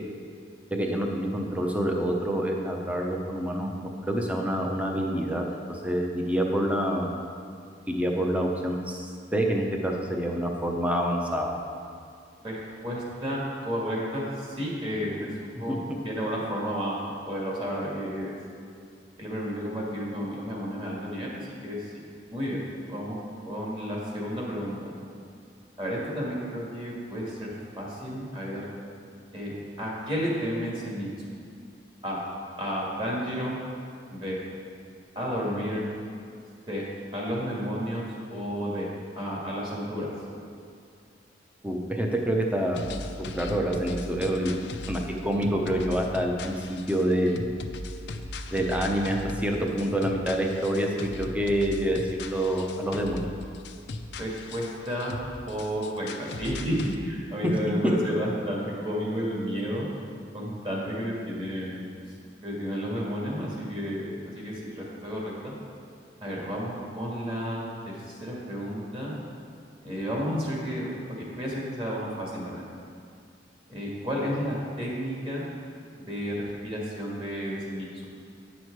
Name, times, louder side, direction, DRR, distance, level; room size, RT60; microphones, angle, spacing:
voice 1, 0.7-3.7 4.0-7.2 7.9-11.5 15.7-15.8 41.6-43.0 43.3-44.6 44.9-47.5 48.5-53.3 57.4-57.5, equal, 5° right, 1 dB, 0.7 m, -27 dB
voice 2, 12.4-15.3 15.6-15.8 16.0-18.4 19.2-21.9 22.3-22.6 22.9-23.2 23.5-24.9 25.8-28.6 29.3-31.1 32.0-32.2 32.6-33.6 34.1-34.4 35.2-35.8 36.7-36.8 37.1-38.0 38.3-38.9 39.2-40.1 54.2-55.1 55.5-59.9 60.3-61.8 62.4-65.5 66.2-69.1 69.8-72.6 73.7-75.5 76.1-78.1, equal, 30° right, -4 dB, 2.0 m, -32 dB
sound 1, 42.8-57.0, left 2 dB, 65° left, 0.5 m, -39 dB
9.6 x 6.2 x 4.7 m, 2.4 s
head